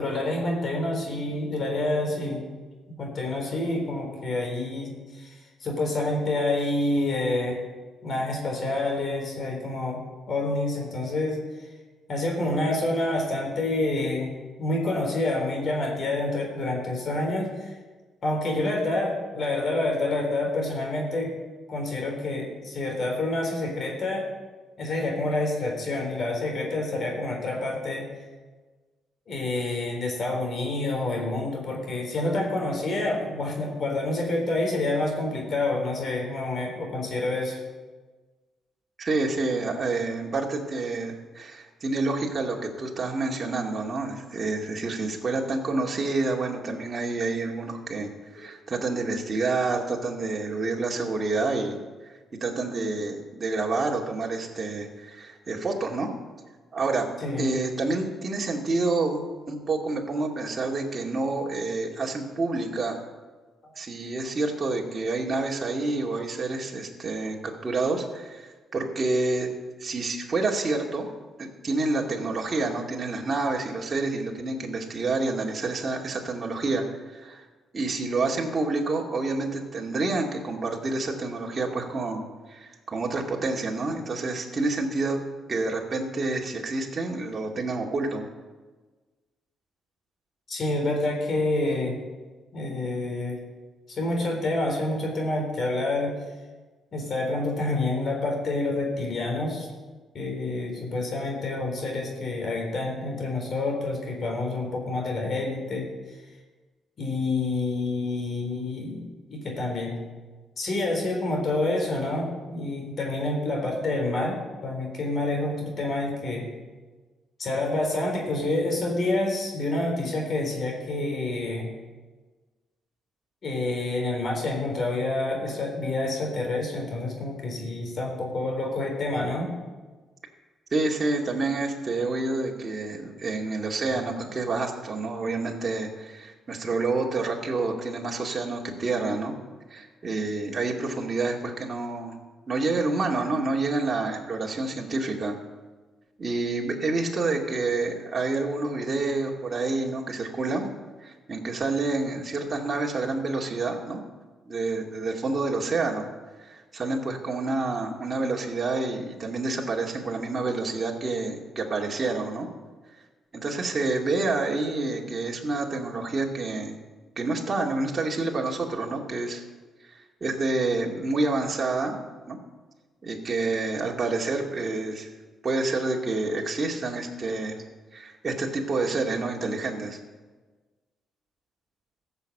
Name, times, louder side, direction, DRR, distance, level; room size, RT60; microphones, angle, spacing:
voice 1, 0.0-2.4 3.0-7.6 8.0-10.0 10.3-11.4 12.1-14.3 14.6-17.7 18.2-21.3 21.7-24.3 24.8-28.1 29.3-37.6 48.4-48.5 57.2-57.5 63.6-63.7 90.5-92.0 92.5-93.4 93.9-96.1 96.9-99.7 100.1-106.2 107.0-110.0 110.6-116.5 117.4-121.7 123.4-129.5 133.9-134.2, left 2 dB, 50° left, 1 dB, 3.8 m, -28 dB
voice 2, 39.0-51.8 52.1-56.1 56.7-57.1 57.4-63.0 63.8-69.5 69.8-71.1 71.4-76.9 77.1-77.4 77.7-82.2 82.5-85.2 85.5-88.3 130.7-139.3 139.7-142.1 142.5-145.4 146.2-150.7 151.0-154.0 154.5-156.1 156.4-162.5 163.3-166.7 167.2-169.4 169.8-169.9 170.2-172.4 173.0-175.1 175.4-177.6 177.9-180.0, right 3 dB, 35° right, -1 dB, 2.3 m, -28 dB
15.0 x 7.0 x 7.7 m, 1.3 s
cardioid pair, 90°, 0 cm